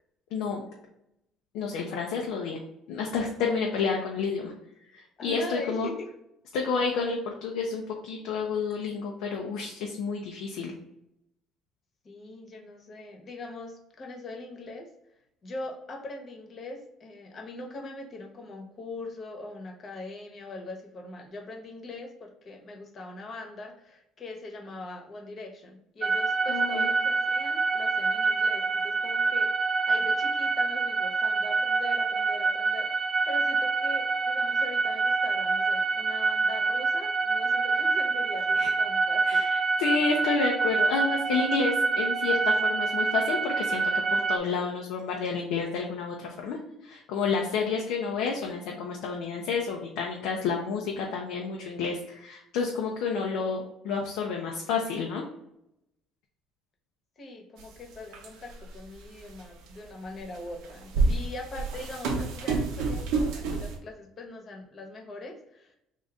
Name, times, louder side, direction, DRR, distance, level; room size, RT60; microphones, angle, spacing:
voice 1, 0.3-0.6 1.5-2.6 2.9-4.5 4.9-5.9 6.5-10.7 26.5-26.9 38.6-38.7 39.2-55.2, left 5 dB, 85° left, 0 dB, 0.6 m, -30 dB
voice 2, 5.2-6.1 12.0-14.9 15.4-29.5 29.9-39.4 46.4-46.8 57.2-65.8, left 2 dB, 40° left, 2 dB, 1.0 m, -41 dB
sound 1, 26.0-44.4, right 4 dB, 40° right, 0.3 m, -26 dB
sound 2, 57.6-57.7 58.1-58.7 59.4-59.5 60.5-63.8, right 3 dB, 85° right, 0.7 m, -28 dB
3.7 x 2.6 x 3.5 m, 0.81 s
cardioid pair, 115°, 0 cm